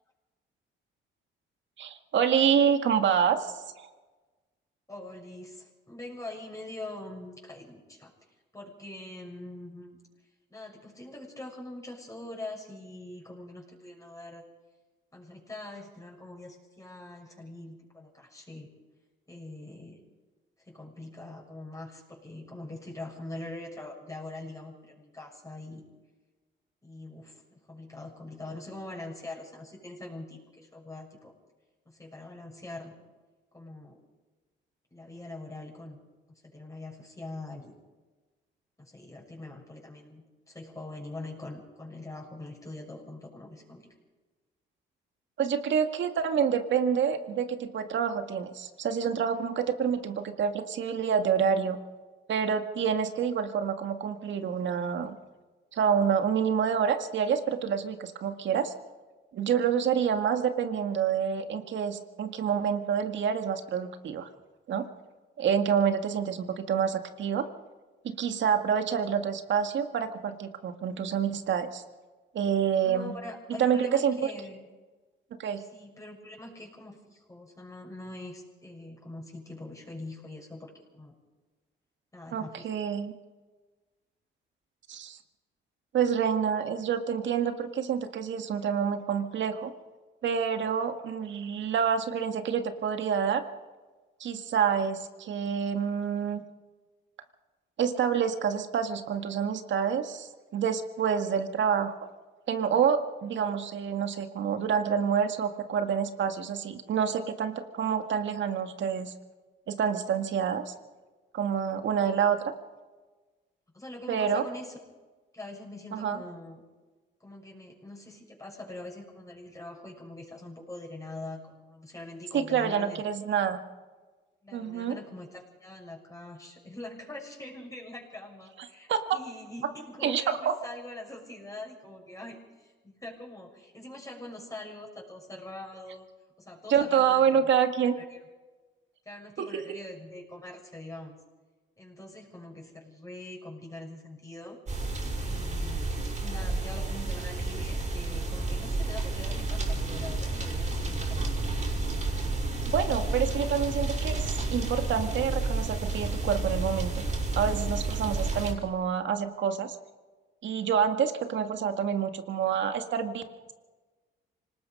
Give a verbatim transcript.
Oli, ¿cómo vas? Olis, vengo ahí medio caidilla, porque mm, nada, tipo, siento que estoy trabajando muchas horas y como que no estoy pudiendo ver a mis amistades, tener como vida social, salir tipo a la calle, eh, se complica como más porque como que estoy trabajando el horario tra- laboral, digamos, pero en mi casa y, y uff, es complicado, es complicado. No sé cómo balancear, o sea, no sé si tenés algún tip que yo pueda, tipo, no sé, para balancear como la vida laboral con, no sé, tener una vida social y, no sé, y divertirme más, porque también soy joven y bueno, y con, con el trabajo, con el estudio, todo junto, como que se complica. Pues yo creo que también depende de qué tipo de trabajo tienes. O sea, si es un trabajo como que te permite un poquito de flexibilidad de horario, pero tienes que de igual forma como cumplir una, o sea, una, un mínimo de horas diarias, pero tú las ubicas como quieras. Yo los usaría más dependiendo de en qué es, en qué momento del día eres más productiva, ¿no? En qué momento te sientes un poquito más activa y quizá aprovechar el otro espacio para compartir como con tus amistades. Eh, No, para, y el también creo que problema es es importante. que, Ok. sí, pero el problema es que es como fijo, o sea, no, no es eh, como así, tipo que yo elijo y eso, porque es como, nada, es más Ok, fijo. pues Reina, es, yo te entiendo porque siento que sí es un tema muy complejo, pero mm, la sugerencia que yo te podría dar quizá es que mm, establezcas espacios con tus amistades después del trabajo, en, o digamos, eh, no sé, como durante el almuerzo, o que acuerden espacios así. No sé qué tan, como tan lejanos ustedes están distanciadas como una de la otra, O sea, lo que me pasa pero, con eso, que a veces me siento ajá, como, como que me, no sé si te pasa, pero a veces como salís del trabajo y como que estás un poco drenada, como emocionalmente y sí, como que me claro, dan ya no ganas de quieres nada. Claro, me dan Ujú. ganas como de estar tirada en la calle, en la calle, en la cama. Y, y Y como que yo, después salgo a la sociedad y como que, ay, me da como... Encima ya cuando salgo está todo cerrado, o sea, todo yo cerrado toda, dentro, bueno, no es cada tipo el quien. horario. Claro, no es tipo el horario de, de comercio, digamos. Entonces como que se re complica en ese sentido. Y, y nada, me quedo los fines de semana libres, que como que no sé, me da por quedarme en casa, pero la verdad es que debería ser un poco más. Bueno, pero es que yo también siento que es importante reconocer que pide tu cuerpo en el momento. A veces nos forzamos as- también como a hacer cosas y yo antes creo que me forzaba también mucho como a estar bien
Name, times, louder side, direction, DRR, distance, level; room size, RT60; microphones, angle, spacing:
voice 1, 1.8-3.5 3.8-3.9 45.4-51.8 52.3-55.2 55.7-58.7 59.3-64.3 64.7-64.9 65.4-67.5 68.0-71.8 72.3-73.1 73.6-74.2 75.4-75.6 82.3-83.1 84.9-85.2 85.9-89.7 90.2-93.4 94.2-96.4 97.8-102.1 102.5-109.1 109.7-110.7 111.3-112.4 114.1-114.4 115.9-116.2 122.3-123.6 124.5-125.0 128.6-129.2 130.0-130.6 136.7-137.9 139.4-139.8 152.7-156.9 157.4-159.8 160.4-163.3, right 7 dB, 70° right, 7 dB, 1.9 m, -27 dB
voice 2, 4.9-10.0 10.5-14.4 15.1-18.7 19.3-20.0 20.6-25.8 26.8-31.3 31.8-33.0 33.5-34.0 34.9-37.7 38.8-43.9 65.5-65.7 72.8-74.7 75.6-81.1 82.1-82.7 112.0-112.3 113.7-114.8 115.3-116.6 117.2-123.0 124.4-136.1 136.4-137.6 138.1-138.2 139.0-141.2 141.8-144.6 145.2-145.9 146.2-151.3, left 2 dB, 15° left, -2 dB, 6.6 m, -43 dB
sound 1, 144.7-158.5, right 2 dB, 40° right, 6.2 m, -31 dB
25.5 x 19.5 x 5.3 m, 1.3 s
cardioid pair, 90°, 20 cm